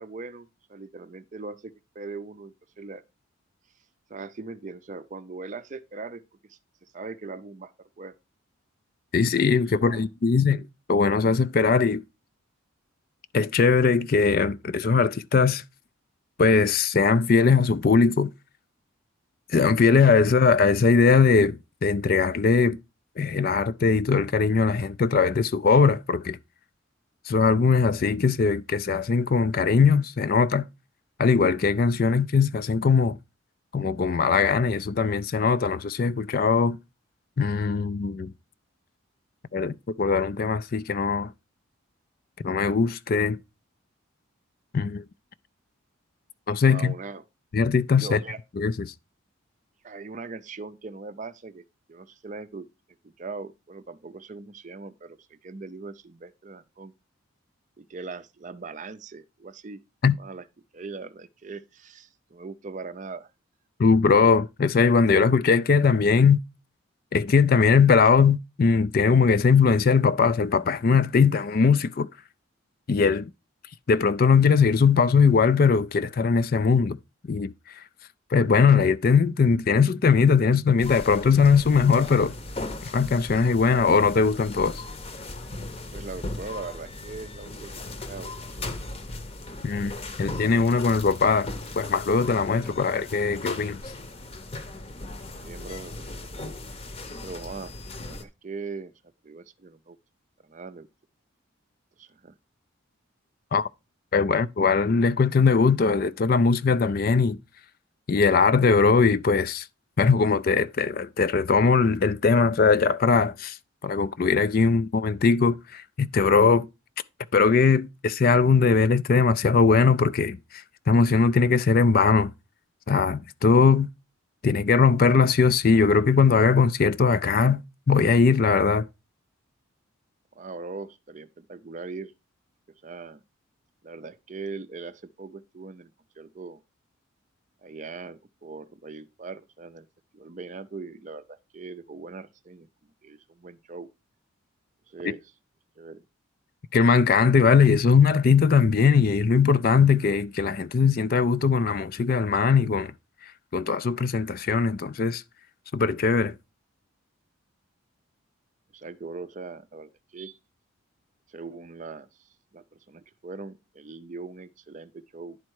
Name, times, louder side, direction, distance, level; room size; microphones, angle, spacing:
voice 1, 0.0-3.0 4.1-6.2 6.5-8.2 9.7-10.1 46.7-47.2 48.0-48.4 49.8-52.7 53.0-56.9 57.8-59.8 60.2-60.4 60.7-63.3 85.9-87.7 88.0-88.3 90.1-90.2 95.3-96.5 97.2-97.7 98.1-98.9 99.2-100.0 100.4-100.9 102.0-102.3 130.3-132.1 132.8-133.2 133.8-135.9 136.2-136.6 137.6-139.9 140.1-142.7 143.0-143.9 144.9-145.3 145.8-146.0 158.7-160.4 161.3-165.4, right 4 dB, 35° right, 0.5 m, -40 dB
voice 2, 9.1-10.6 10.9-12.0 13.3-15.6 16.4-18.3 19.5-22.8 23.2-26.4 27.3-30.7 31.2-33.2 33.7-36.8 37.4-38.3 39.5-41.3 42.4-43.4 44.7-45.0 46.5-46.9 47.5-48.2 48.6-48.9 60.0-60.2 63.8-66.4 67.1-72.1 72.9-73.3 73.9-77.0 77.3-77.5 78.3-82.3 82.9-84.8 89.6-89.9 90.2-91.5 91.8-93.8 103.5-103.7 104.1-107.4 108.1-109.7 110.0-113.6 113.8-116.7 117.3-122.3 122.9-123.9 124.4-127.6 127.9-128.9 146.7-152.9 153.5-155.2 155.7-156.3, left 5 dB, 45° left, 0.4 m, -20 dB
cm checkout, 80.8-98.2, left 2 dB, 30° left, 0.8 m, -38 dB
10.5 x 4.3 x 4.6 m
head